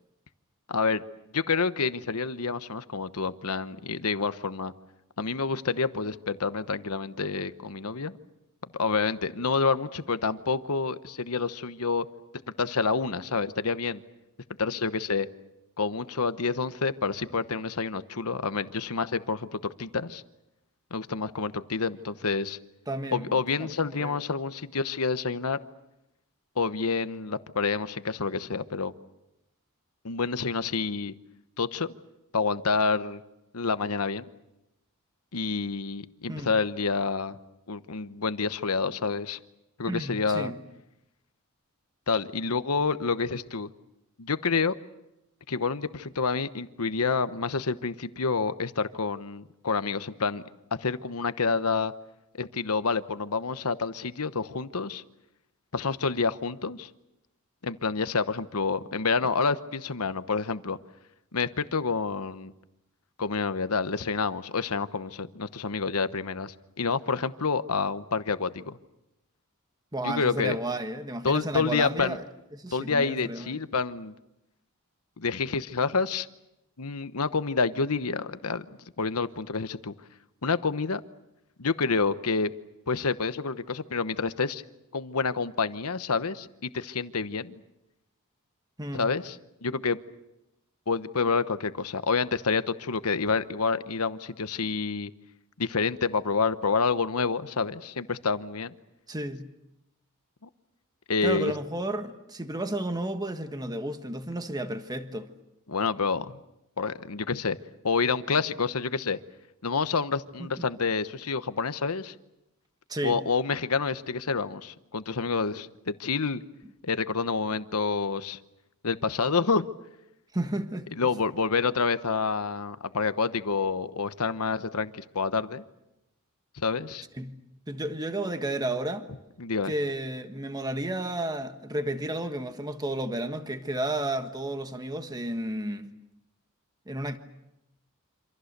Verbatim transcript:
A ver, yo creo que iniciaría el día más o menos como tú, en plan, y de igual forma. A mí me gustaría pues despertarme tranquilamente con mi novia. Obviamente, no durar mucho, pero tampoco sería lo suyo despertarse a la una, ¿sabes? Estaría bien despertarse, yo qué sé, con mucho a diez once para así poder tener un desayuno chulo. A ver, yo soy más de, por ejemplo, tortitas. Me gusta más comer tortitas, entonces, o, También, o bien tam- saldríamos a algún sitio así a desayunar, o bien las prepararíamos en casa o lo que sea, pero un buen desayuno así tocho para aguantar la mañana bien y, y empezar mm, el día, un, un buen día soleado, ¿sabes? Yo creo que sería sí, tal. Y luego lo que dices tú, yo creo que igual un día perfecto para mí incluiría más hacia el principio estar con, con amigos, en plan, hacer como una quedada estilo, vale, pues nos vamos a tal sitio todos juntos, pasamos todo el día juntos. En plan, ya sea, por ejemplo, en verano, ahora pienso en verano, por ejemplo, me despierto con, con mi novia, tal, desayunamos, o desayunamos con nuestros nuestros amigos ya de primeras, y nos vamos, por ejemplo, a un parque acuático. Yo Buah, eso creo estaría que guay, ¿eh? ¿Te todo, imaginas el- en todo el día, en plan, Ecolandia? Eso todo el sí día ahí también de estaría guay. chill, plan, de jijis y jajas, un- una comida, yo diría, eh, volviendo al punto que has dicho tú, una comida, yo creo que puede ser, puede ser cualquier cosa, pero mientras estés con buena compañía, ¿sabes? Y te siente bien. Mm, ¿Sabes? Yo creo que puede, puede probar cualquier cosa. Obviamente estaría todo chulo que iba, igual ir a un sitio así diferente para probar, probar algo nuevo, ¿sabes? Siempre está muy bien. sí. Claro, Eh, pero a lo y- mejor si pruebas algo nuevo puede ser que no te guste, entonces no sería perfecto. bueno, pero por- yo qué sé. O ir a un clásico, o sea, yo qué sé. Nos vamos a un, res- un restaurante de sushi o japonés, ¿sabes? O, o a un Sí, mexicano, eso tiene que ser, vamos. Con tus amigos de chill, eh, recordando momentos del pasado. Y luego vol- volver otra vez a- al parque acuático o estar más de tranquis por la tarde, ¿sabes? sí. Yo, yo acabo de caer ahora Dígame. que me molaría repetir algo que hacemos todos los veranos, que es quedar todos los amigos en, en una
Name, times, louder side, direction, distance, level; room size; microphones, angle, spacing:
voice 1, 0.7-1.0 1.3-4.7 5.2-8.2 8.8-12.0 12.6-14.0 14.6-15.3 15.8-20.2 20.9-22.6 23.1-25.6 26.6-28.9 30.0-31.1 31.6-31.9 32.3-33.2 33.5-34.2 35.3-37.4 37.7-39.4 39.8-40.5 42.1-43.7 44.2-44.7 45.5-50.4 50.8-51.9 52.4-55.0 55.7-56.9 57.6-60.8 61.3-62.5 63.2-68.8 70.0-70.6 71.2-72.2 72.7-74.1 75.2-76.3 76.8-78.7 79.0-79.9 80.4-81.0 81.6-82.5 82.9-84.6 84.9-87.5 88.9-90.0 90.9-95.1 95.6-98.7 101.1-101.5 105.7-106.4 106.8-107.6 107.8-109.2 109.6-112.2 113.0-116.4 116.8-118.4 118.8-119.7 121.0-125.6 126.5-127.0 129.4-129.7, left 4 dB, 85° left, 1.1 m, -28 dB
voice 2, 22.9-23.3 23.6-23.7 24.0-24.2 36.3-36.5 39.9-40.6 69.9-72.2 72.5-73.6 88.8-89.1 99.1-99.4 101.2-105.3 110.4-110.6 112.9-113.2 120.3-120.9 127.2-127.4 127.7-129.1 129.6-135.9 136.9-137.2, right 1 dB, 20° right, 1.5 m, -32 dB
27.0 x 26.5 x 6.7 m
head